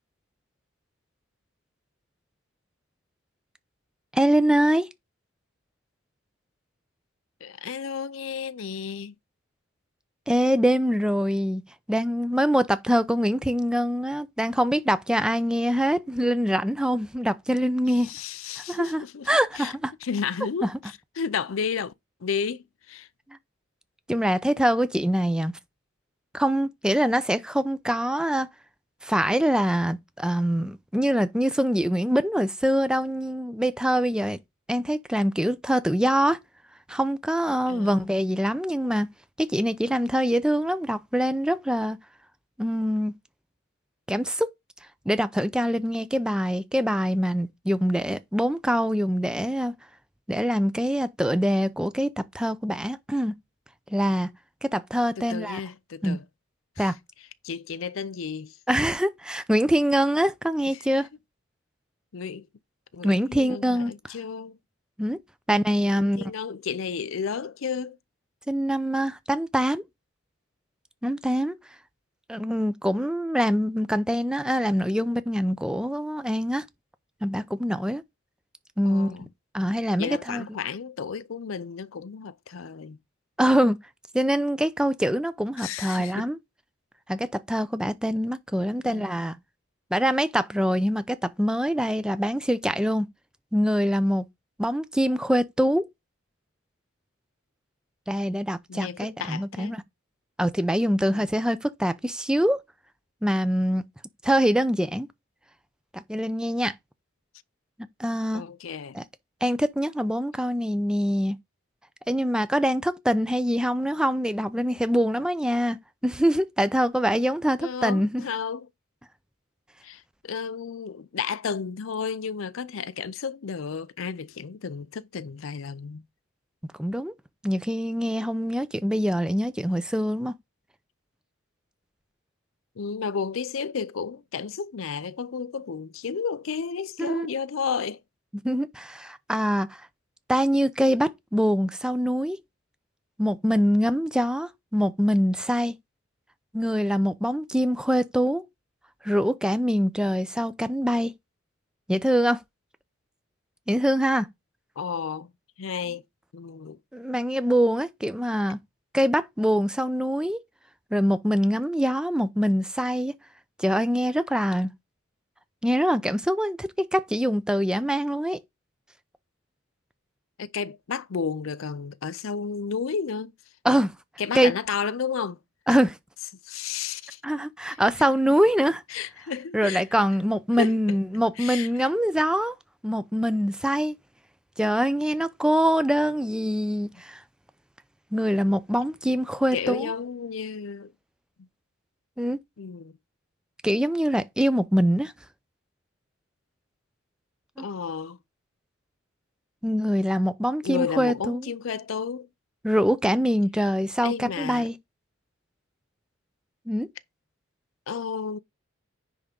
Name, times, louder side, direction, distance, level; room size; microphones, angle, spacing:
voice 1, 4.1-4.9 10.3-11.6 11.9-18.1 18.6-19.9 20.6-20.7 24.1-25.5 26.3-28.5 29.0-34.4 34.7-36.4 36.9-39.1 39.4-42.0 42.6-43.1 44.1-44.5 45.1-49.7 50.3-53.3 53.9-54.3 54.6-55.6 56.0-56.2 56.8-56.9 58.7-61.1 63.0-63.9 65.0-65.2 65.5-66.2 68.5-69.8 71.0-71.6 72.3-76.6 77.2-78.0 78.8-79.3 79.5-80.5 83.4-83.8 84.1-86.4 87.1-89.4 89.9-93.1 93.5-94.2 94.6-95.9 98.1-99.8 100.4-102.6 103.2-103.8 104.2-105.1 105.9-106.7 108.0-108.4 108.9-109.0 109.4-111.4 112.1-115.8 116.0-118.3 126.8-127.1 127.4-130.3 137.0-137.3 138.4-139.8 140.3-142.4 143.2-145.7 146.5-148.4 149.0-151.1 151.9-152.4 153.7-154.3 156.9-158.6 158.9-160.4 160.9-163.1 163.6-164.7 165.6-168.4 173.6-173.9 174.3-174.5 175.7-176.0 177.2-178.8 179.5-182.6 182.8-184.0 184.6-187.2 188.1-189.9 192.2-192.4 193.6-195.1 197.6-197.7 199.6-201.5 202.6-204.8 206.7-206.9, equal, 5° right, 0.5 m, -24 dB
voice 2, 7.4-9.1 18.0-19.3 19.6-19.7 20.0-21.9 22.2-23.1 37.7-37.9 55.2-56.2 56.8-56.9 57.4-58.6 60.7-60.8 62.1-62.5 62.9-64.6 65.7-68.0 78.8-79.3 80.0-83.0 85.6-86.3 88.8-89.1 98.7-99.8 101.1-101.3 108.3-109.0 117.6-118.7 119.8-126.0 132.8-138.0 154.8-155.3 155.6-156.0 156.3-156.8 170.4-173.3 174.2-175.4 176.4-177.2 178.9-179.8 180.6-180.7 181.4-181.9 189.5-190.9 192.6-192.9 197.6-198.2 200.6-202.3 204.0-204.7 207.9-208.4, left 6 dB, 80° left, 0.5 m, -32 dB
9.9 x 3.6 x 5.2 m
head